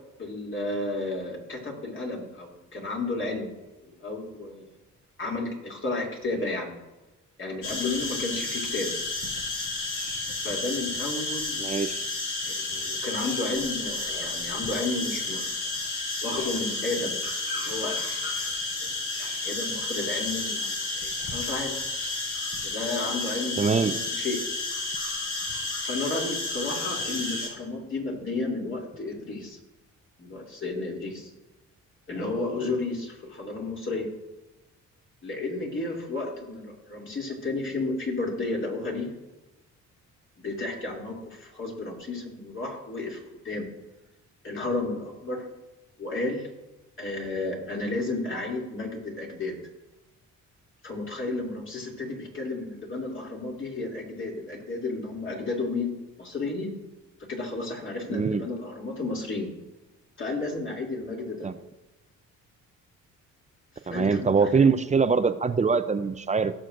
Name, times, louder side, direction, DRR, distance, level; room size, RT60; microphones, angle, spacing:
voice 1, 0.2-3.5 3.8-4.7 5.2-6.8 7.4-8.9 10.4-11.6 12.5-15.7 16.2-17.2 17.5-18.0 18.7-18.9 19.2-21.7 22.6-24.4 25.8-29.6 30.2-31.3 32.1-34.1 35.2-39.1 40.4-43.7 44.4-45.5 46.0-46.5 47.0-49.6 50.8-55.9 56.2-56.7 57.3-59.5 60.2-61.5 63.9-64.7, left 2 dB, 40° left, -2 dB, 2.8 m, -32 dB
sound 1, 7.6-27.5, left 2 dB, 85° left, 2.4 m, -31 dB
voice 2, 11.6-12.0 23.6-24.0 58.1-58.4 61.4-61.6 63.9-66.5, right 5 dB, 25° right, 11 dB, 0.5 m, -23 dB
18.5 x 6.3 x 2.6 m, 1.1 s
cardioid pair, 90°, 30 cm